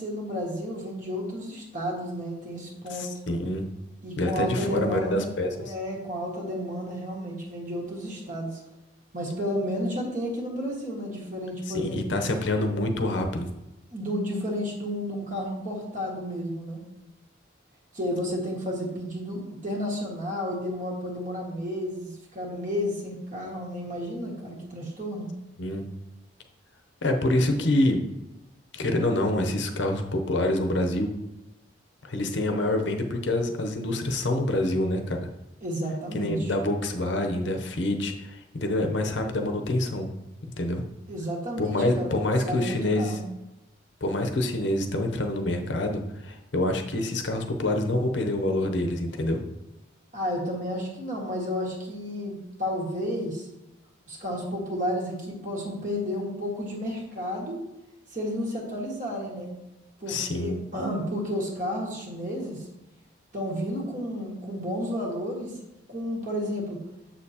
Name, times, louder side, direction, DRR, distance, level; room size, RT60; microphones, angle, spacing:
voice 1, 0.0-3.1 4.0-8.6 9.1-12.3 13.9-16.8 17.9-25.3 35.6-36.5 41.1-42.1 42.4-43.3 50.1-53.5 54.1-57.6 58.1-59.5 60.0-62.7 63.3-65.6 65.9-66.8, equal, 40° right, -2 dB, 1.7 m, -32 dB
voice 2, 2.9-3.6 4.2-5.7 11.7-13.5 25.6-25.8 27.0-28.0 28.7-31.1 32.0-35.3 36.1-40.1 40.6-40.8 41.6-43.2 44.0-49.4 60.1-60.6, left 1 dB, 70° left, 4 dB, 0.8 m, -26 dB
7.4 x 6.6 x 2.8 m, 0.93 s
head